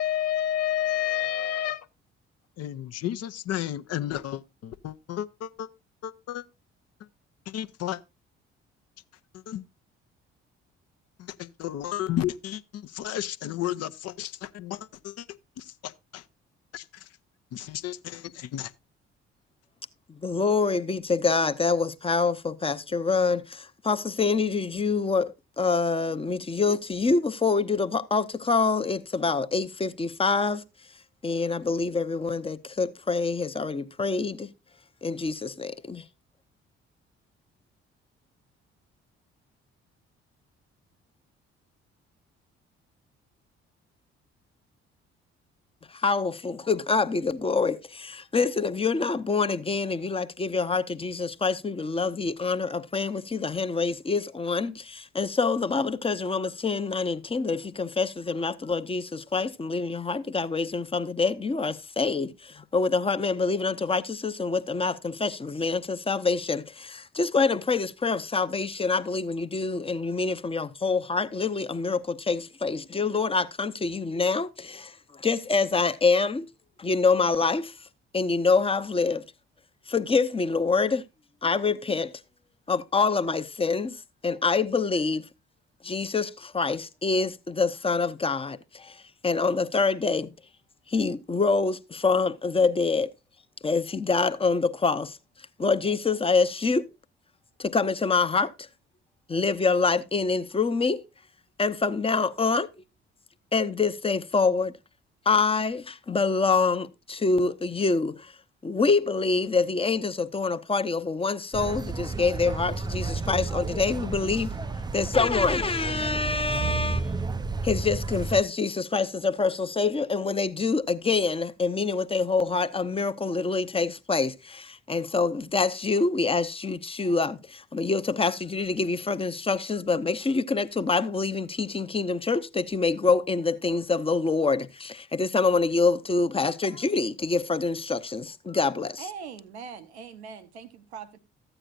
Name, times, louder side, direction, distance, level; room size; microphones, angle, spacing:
voice 1, 0.0-1.9 2.6-5.7 6.0-6.4 7.5-8.0 9.3-9.6 11.2-15.3 15.6-16.2 16.7-17.1 17.5-18.7, left 11 dB, 50° left, 0.7 m, -31 dB
voice 2, 20.2-30.6 31.2-34.5 35.0-36.0 45.9-76.5 76.8-77.7 78.1-79.2 79.9-81.0 81.4-82.1 82.7-84.0 84.2-85.2 85.8-90.3 90.9-93.1 93.6-95.2 95.6-96.9 97.6-98.7 99.3-101.0 101.6-102.7 103.5-104.7 105.3-108.3 108.6-114.5 114.9-117.1 117.6-139.1, left 4 dB, 15° left, 0.8 m, -26 dB
sound 1, 111.5-118.4, right 3 dB, 15° right, 0.5 m, -31 dB
voice 3, 139.0-141.2, right 6 dB, 80° right, 0.8 m, -41 dB
14.0 x 8.9 x 2.5 m
figure-of-eight pair, 45°, 32 cm